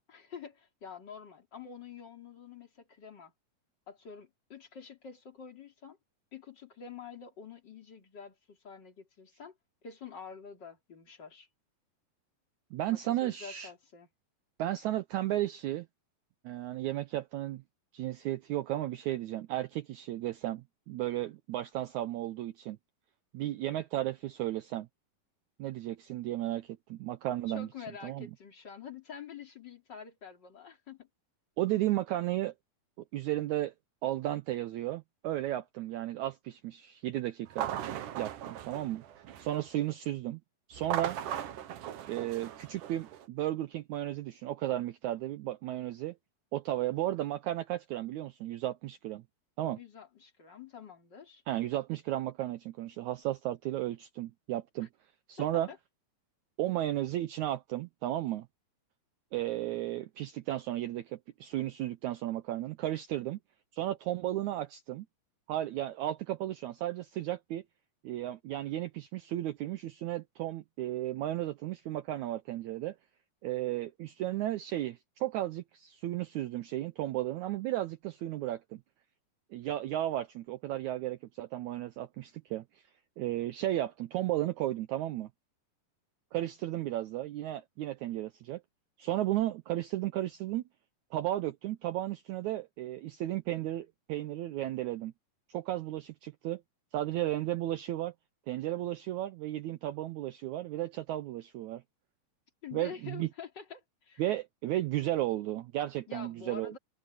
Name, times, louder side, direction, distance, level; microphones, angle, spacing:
voice 1, 0.1-3.3 3.9-6.0 6.3-9.5 9.8-11.5 12.9-14.1 27.5-31.1 49.8-51.4 54.8-54.9 55.4-55.8 102.6-104.2 106.1-106.8, left 6 dB, 30° left, 3.4 m, -47 dB
voice 2, 12.7-13.7 14.6-15.9 16.4-17.6 17.9-22.8 23.3-24.9 25.6-27.7 28.0-28.3 31.6-32.5 33.1-33.7 34.0-37.7 38.2-40.4 40.7-41.2 42.1-46.1 46.5-49.2 49.6-49.8 51.5-54.9 55.3-55.7 56.6-58.5 59.3-63.4 63.7-65.1 65.5-67.6 68.0-72.9 73.4-78.8 79.5-82.8 83.2-85.3 86.3-88.6 89.0-90.6 91.1-95.1 95.5-96.6 96.9-98.1 98.5-101.8 102.7-103.3 104.2-106.8, right 14 dB, 80° right, 1.6 m, -34 dB
sound 1, 37.5-39.7 40.7-43.3, right 11 dB, 65° right, 2.6 m, -38 dB
omnidirectional pair, 4.2 m